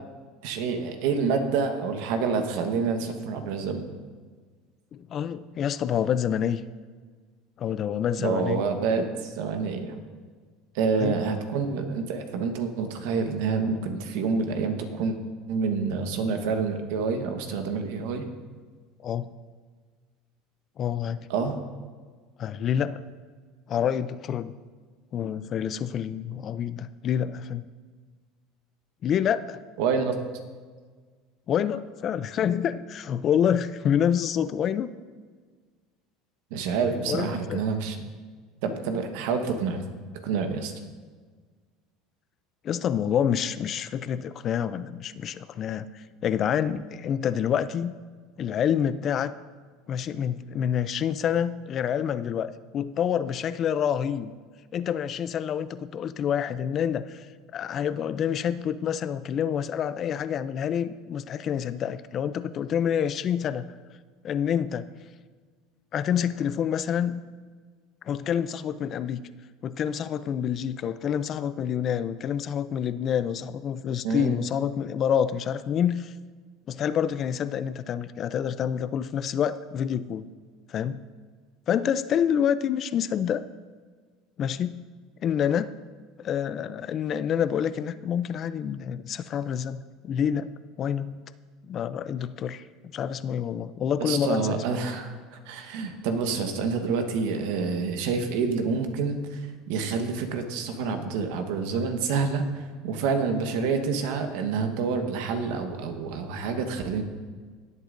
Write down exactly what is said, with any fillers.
مش ايه ايه المادة او الحاجة اللي هتخلينا نسافر عبر الزمن؟ اه يا اسطى، بوابات زمنيه او دوامات زمنيه. بوابات زمنية. آه ايوه. هتكون انت طب انت متخيل ان هي ممكن في يوم من الايام تكون من صنع فعلا الاي اي او استخدام الاي اي؟ اه. اه عادي. اه. آه ليه لا؟ على راي الدكتور الفيلسوف العبيط ده، ليه لا يا فندم؟ ليه لا؟ واي نوت. واي نوت فعلا. والله بنفس الصوت، واي نوت. مش عارف واي بصراحة، نوت لكن فعلا. انا مش. طب طب حاول تقنعني، تقنعني يا اسطى. يا اسطى الموضوع مش مش فكره اقناع ولا مش مش اقناع. يا جدعان انت دلوقتي العلم بتاعك ماشي من من عشرين سنه غير علمك دلوقتي، واتطور بشكل رهيب. انت من عشرين سنه لو انت كنت قلت لواحد ان انت هيبقى قدامي شات بوت مثلا واكلمه واساله عن اي حاجه يعملها لي، مستحيل كان يصدقك. لو انت كنت قلت له من عشرين سنه ان انت هتمسك تليفون مثلا وتكلم صاحبك من امريكا، وتكلم صاحبك من بلجيكا، وتكلم صاحبك من اليونان، وتكلم صاحبك من لبنان، وصاحبك من فلسطين، امم. وصاحبك من الامارات، ومش عارف مين، مستحيل برضه كان يصدق ان انت تعمل كده. هتقدر تعمل ده كله في نفس الوقت فيديو كول. فاهم؟ فانت ستيل دلوقتي مش مصدق، ماشي، ان انا آه ان ان انا بقول لك ان احنا ممكن عادي نسافر عبر الزمن. ليه لا؟ واي نوت؟ الدكتور مش عارف اسمه ايه، والله والله يا كل مره انسى اسطى. اسمه. طب بص يا اسطى، انت دلوقتي آه، شايف ايه اللي ممكن يخلي فكرة السفر عبر عبر الزمن سهلة، وفعلا البشرية تسعى انها تدور لحل او او او حاجة تخلينا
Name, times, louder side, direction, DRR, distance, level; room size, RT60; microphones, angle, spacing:
voice 1, 0.4-3.8 8.2-9.9 10.7-15.2 15.5-18.2 21.3-21.6 29.8-30.2 36.5-38.0 38.6-39.9 40.2-40.7 74.0-74.3 94.0-95.1 95.5-107.0, right 5 dB, 75° right, 6 dB, 1.2 m, -27 dB
voice 2, 4.9-6.6 7.6-8.6 11.0-11.2 19.0-19.2 20.8-21.3 22.4-23.0 23.7-24.6 25.1-27.6 29.0-29.6 31.5-34.9 37.0-37.6 42.6-47.9 48.4-49.3 49.9-54.3 54.7-57.3 57.5-63.7 64.2-64.9 65.9-67.2 68.0-69.2 69.6-76.1 76.7-80.3 80.7-81.0 81.7-83.5 84.4-84.8 85.2-85.7 86.2-90.5 90.8-91.2 91.6-92.6 92.9-94.6, left 8 dB, 40° left, 14 dB, 0.4 m, -27 dB
17.5 x 8.2 x 2.6 m, 1.5 s
supercardioid pair, 115°, 0 cm